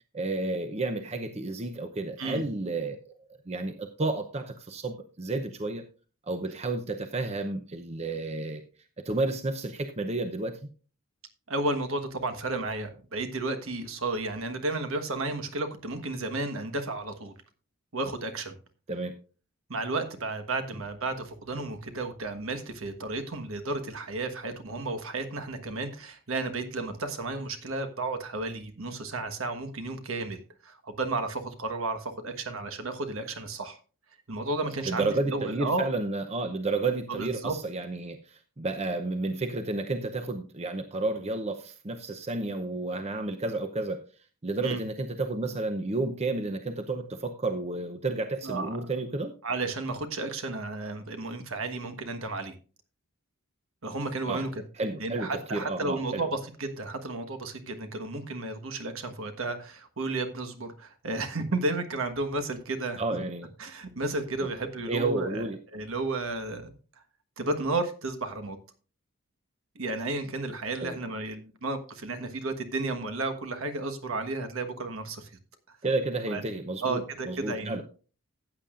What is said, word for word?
آآ يعمل حاجة تأذيك أو كده، إمم. هل يعني الطاقة بتاعتك في الصبر زادت شوية أو بتحاول تتفهم ال تمارس نفس الحكمة ديّة دلوقتي؟ هو الموضوع ده طبعًا فرق معايا، بقيت دلوقتي ص يعني أنا دايمًا لمّا بيحصل معايا مشكلة كنت ممكن زمان أندفع على طول وآخُد action. تمام. مع الوقت بع بعد ما بعد فقدانهم وكده وتأمّلت في طريقتهم لإدارة الحياة في حياتهم هم وفي حياتنا إحنا كمان، لأ أنا بقيت لمّا بتحصل معايا مشكلة باقعد حوالي نُص ساعة، ساعة وممكن يوم كامل، عقبال ما أعرف آخُد قرار وأعرف آخُد action علشان آخُد الaction الصح. الموضوع ده ما كانش عندي للدرجة في دي الأول التغيير آه، فعلًا آه، للدرجة دي آه التغيير بالضبط. أثّر يعني بقى م من فكرة إنّك أنت تاخد يعني قرار يالّا في نفس الثانية وأنا هاعمل كذا أو كذا، لدرجة إمم. إنّك أنت تاخد مثلًا يوم كامل إنّك أنت تقعد تفكّر و وترجع تحسب آه، الأمور تاني وكده؟ علشان ما آخُدش action آآ م انفعالي ممكن أندم عليه. هم كانوا بيعملوا آه، كده، حلو، لإن حلو حتى التفكير حتى لو آه، آه، الموضوع حلو. بسيط جدًا، حتى لو الموضوع بسيط جدًا، كانوا ممكن ما ياخدوش الaction في وقتها ويقولوا لي: "يا ابني اصبر." آآ دايمًا كان عندهم مثل كده آه، يعني مثل كده آه، بيحبّوا إيه هو يقولوه قولوا لي؟ اللي هو "تبات نار تصبح رماد." يعني أيًا كان الحياة اللي إحنا حلو. ما الموقف اللي إحنا فيه دلوقتي الدنيا مولّعة وكل حاجة، اصبر عليها هتلاقي بكرة النار صفيت. كده، كده و هينتهي، آه، مضبوط، كده، كده مضبوط هين فعلًا.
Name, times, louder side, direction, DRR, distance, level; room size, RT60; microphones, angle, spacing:
voice 1, 0.1-3.1 3.5-5.8 6.3-8.6 9.0-10.6 18.9-19.1 34.9-44.0 44.4-49.3 54.3-54.4 54.7-56.3 63.0-63.5 64.9-65.6 70.8-71.0 75.8-77.8, right 2 dB, 30° right, 6 dB, 0.7 m, -31 dB
voice 2, 11.5-17.3 17.9-18.5 19.7-33.8 34.3-35.9 37.1-37.5 44.6-44.8 48.4-48.7 49.4-52.5 53.8-54.6 55.0-63.0 63.6-66.7 67.4-68.6 69.7-75.3 76.3-76.4 76.8-77.8, right 2 dB, 65° right, 8 dB, 1.4 m, -33 dB
14.5 x 8.5 x 2.5 m, 0.36 s
head